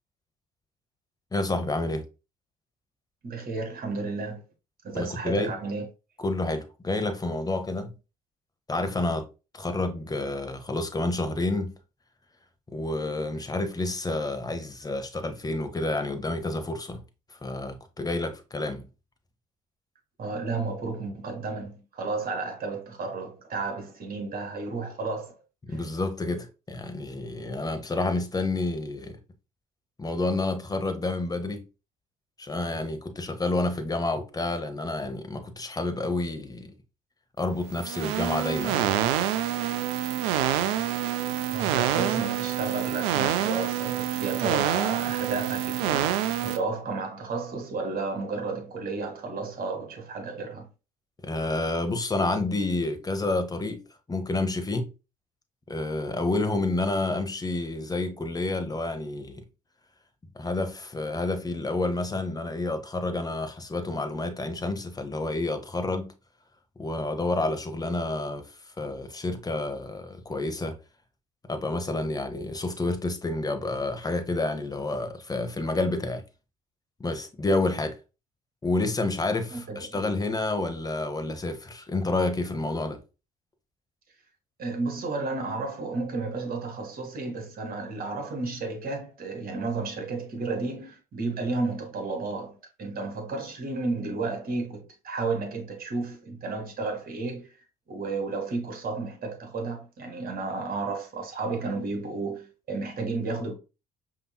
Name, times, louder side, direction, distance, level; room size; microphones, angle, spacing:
voice 1, 1.3-2.1 4.9-5.5 6.2-7.9 8.7-9.3 9.5-11.7 12.7-17.0 17.3-18.9 25.6-29.2 30.0-31.7 32.4-36.7 37.4-38.9 51.2-53.8 54.1-54.9 55.7-59.4 60.3-66.1 66.8-70.8 71.5-76.2 77.0-78.0 78.6-83.0, left 2 dB, 20° left, 0.9 m, -29 dB
voice 2, 3.2-4.4 4.8-5.9 20.2-25.4 41.5-50.7 79.5-80.0 84.6-97.5 97.9-103.5, right 3 dB, 45° right, 1.4 m, -32 dB
sound 1, 37.6-46.6, right 12 dB, 70° right, 0.5 m, -27 dB
5.2 x 2.9 x 2.3 m
hypercardioid pair, 55°, 21 cm